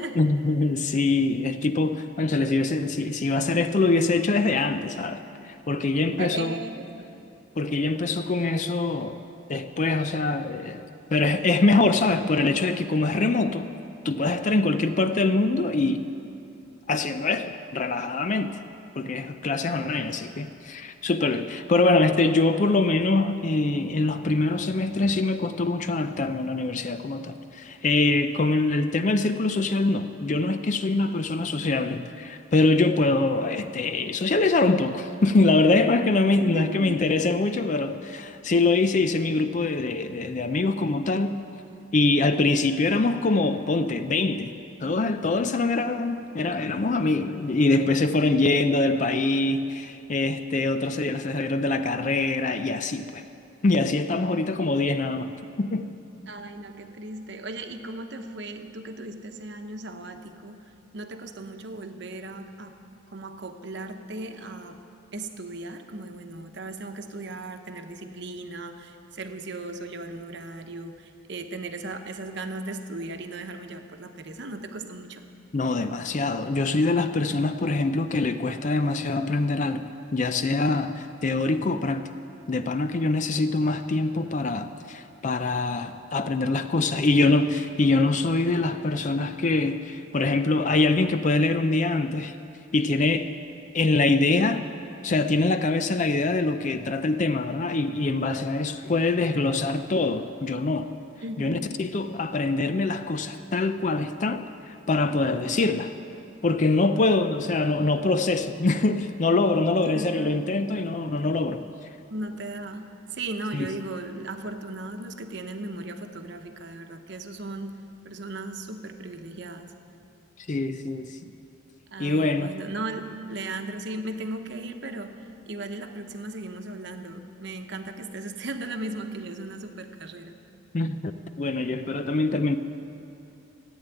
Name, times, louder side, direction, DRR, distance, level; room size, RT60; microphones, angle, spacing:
voice 1, 0.2-6.5 7.6-9.2 9.5-10.8 11.1-13.7 14.0-16.1 16.9-18.6 19.0-41.4 41.9-44.5 44.8-53.2 53.6-55.9 75.5-82.1 82.5-92.4 92.7-93.3 93.7-94.6 95.0-100.9 101.4-105.9 106.4-111.6 113.5-113.7 120.5-121.2 122.0-122.5 130.7-131.1 131.4-132.6, left 3 dB, 35° left, 9 dB, 0.4 m, -24 dB
voice 2, 6.2-7.1 19.6-20.0 36.4-37.0 45.6-45.9 56.3-62.8 63.1-64.8 65.1-75.2 86.7-87.3 101.2-101.6 109.8-110.4 112.1-119.7 121.9-130.4, right 2 dB, 55° right, 6 dB, 0.9 m, -37 dB
14.5 x 9.0 x 9.0 m, 2.8 s
head